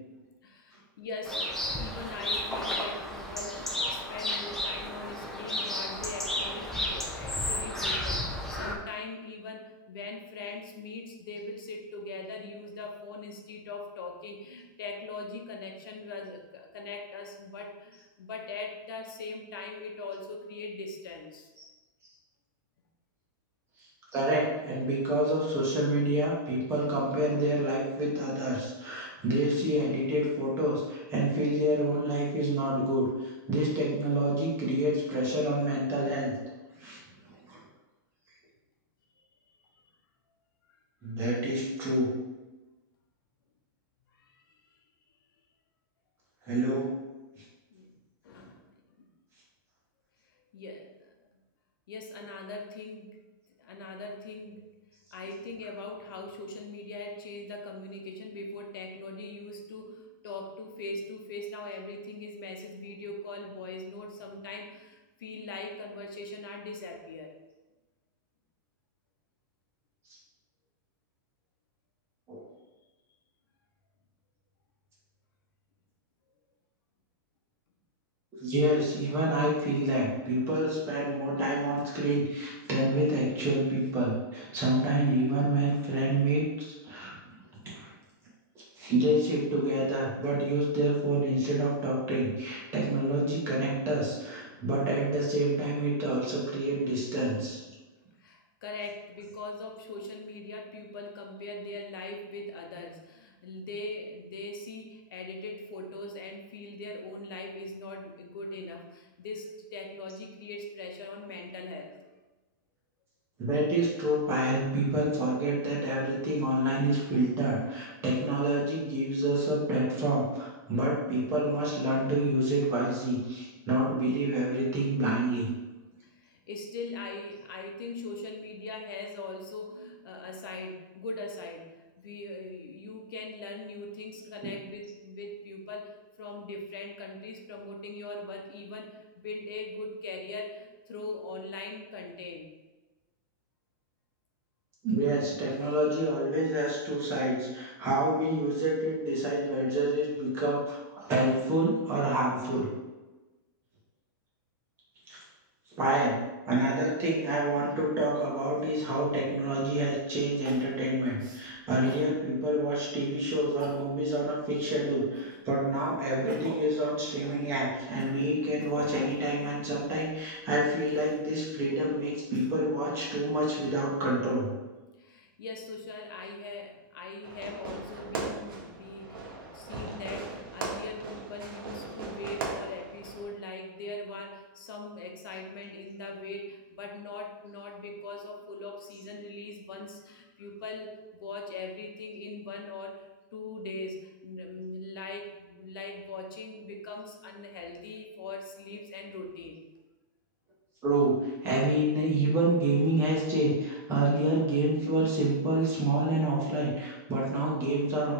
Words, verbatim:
Yes, even I feel like people spend more time on screen what they actually actually do. Sometime even when friends meets, they will sit together, use the phone instead of talking. Technology connection was connect us, but but at the same time, it also create distance. Correct. And because of social media, people compare their life with others. They see edited photos and feel their own life is not good. This technology creates pressure on mental health. That is true. Hello. Ye- Yeah. Yes, another thing, another thing I think about how social media has changed the communication. Before, technology used to talk to face to face. Now everything is message, video call, voice note. Sometimes feel like conversation are disappear. Yes, even I feel that people spend more time on screen than with actual people. Sometimes even when friend meets, they sit together but use their phone instead of talking. Technology connect us, but at the same time it also create distance. Correct. Because of social media, people compare their life with others. They they see edited photos and feel their own life is not good enough. This technology creates pressure on mental health. That is true, Payal. People forget that everything online is filtered. Technology gives us a platform, but people must learn to use it wisely, not believe everything blindly. Still, i i think social media has also uh, aside good aside. We uh, you can learn new things, connect with with people from different countries, promoting your work, even build a good career through online content. Yes, technology always has two sides. How we use it, it decides whether it become helpful or harmful. Payal, another thing I want to talk about is how technology has changed entertainment. Earlier, people watched T V shows or movies on a fixed schedule, but now everything is on streaming apps and we can watch anytime. And sometimes I feel like this freedom makes people watch too much without control. Yes, Tushar, I have I have also been be seen that earlier people used to wait for episode, like there were some excitement in the wait, but not not because of full of season release. Once people watch everything in one or two days, mm, like like watching becomes unhealthy for sleeps and routine. True. I mean, even gaming has changed. Earlier, games were simple, small, and offline, but now games are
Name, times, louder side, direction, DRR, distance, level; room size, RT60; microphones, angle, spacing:
voice 1, 0.4-21.5 29.8-29.9 44.3-44.4 47.7-48.0 48.2-48.6 50.5-50.9 51.9-53.2 53.6-54.7 55.1-67.3 98.2-111.9 126.2-142.5 175.0-199.6, left 3 dB, 75° left, 3 dB, 0.8 m, -41 dB
sound 1, 1.3-8.8, left 1 dB, 5° left, 0.5 m, -33 dB
voice 2, 24.1-36.3 36.8-37.0 37.5-37.6 41.0-42.1 46.4-46.9 47.4-47.5 72.3-72.4 78.4-87.2 87.6-87.9 88.8-97.6 113.4-125.5 144.8-152.7 155.1-155.2 155.8-156.1 156.5-174.5 200.8-208.1, right 1 dB, 20° right, -4 dB, 1.4 m, -28 dB
Crying sobbing, 159.1-159.2 160.4-162.1 162.7-162.8 163.4-164.1 164.5-165.5 166.0-170.0 170.7-172.8 173.3-174.1, right 4 dB, 60° right, 1.0 m, -44 dB
Fireworks, 177.2-183.2, right 3 dB, 85° right, 1.1 m, -38 dB
4.5 x 3.1 x 3.5 m, 1.1 s
supercardioid pair, 155°, 11 cm